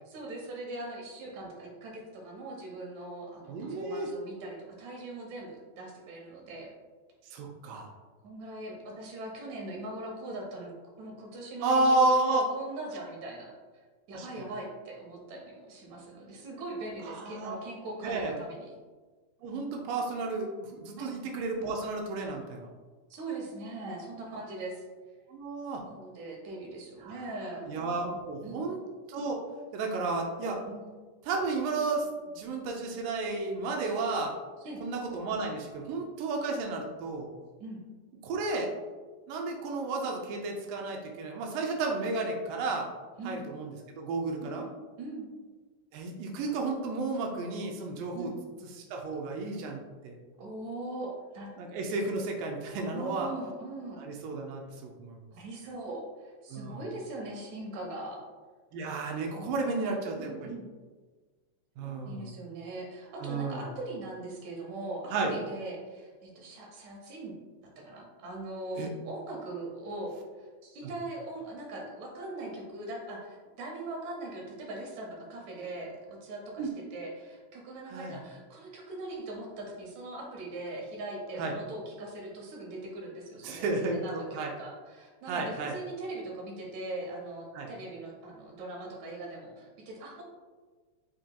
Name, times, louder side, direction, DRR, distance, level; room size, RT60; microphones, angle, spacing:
voice 1, 0.1-6.7 7.7-7.8 8.2-13.5 14.1-18.7 21.0-21.1 23.1-24.8 25.8-27.6 28.4-28.6 30.7-30.9 34.6-34.8 37.6-37.8 43.2-43.4 44.4-44.7 45.0-45.3 48.1-48.4 50.4-51.6 52.8-54.0 55.3-58.2 59.4-60.6 62.1-67.3 67.8-90.2, right 2 dB, 70° right, -1 dB, 1.9 m, -41 dB
voice 2, 3.5-4.1 7.3-7.9 11.6-12.4 14.1-14.5 17.1-17.6 18.0-18.4 19.4-22.7 25.3-25.8 27.0-27.1 27.6-28.8 29.1-29.4 29.7-30.6 31.2-34.3 34.8-37.3 38.2-38.7 39.3-42.9 43.3-44.7 45.9-48.3 48.9-50.2 51.6-53.3 54.0-55.3 56.5-56.8 58.7-60.6 61.8-62.3 63.2-63.6 65.1-65.3 68.8-68.9 76.6-76.7 77.9-78.2 81.4-81.5 83.4-84.5 85.3-85.8 87.6-87.7, right 3 dB, 90° right, 1 dB, 2.2 m, -32 dB
7.6 x 2.8 x 2.2 m, 1.4 s
omnidirectional pair, 3.8 m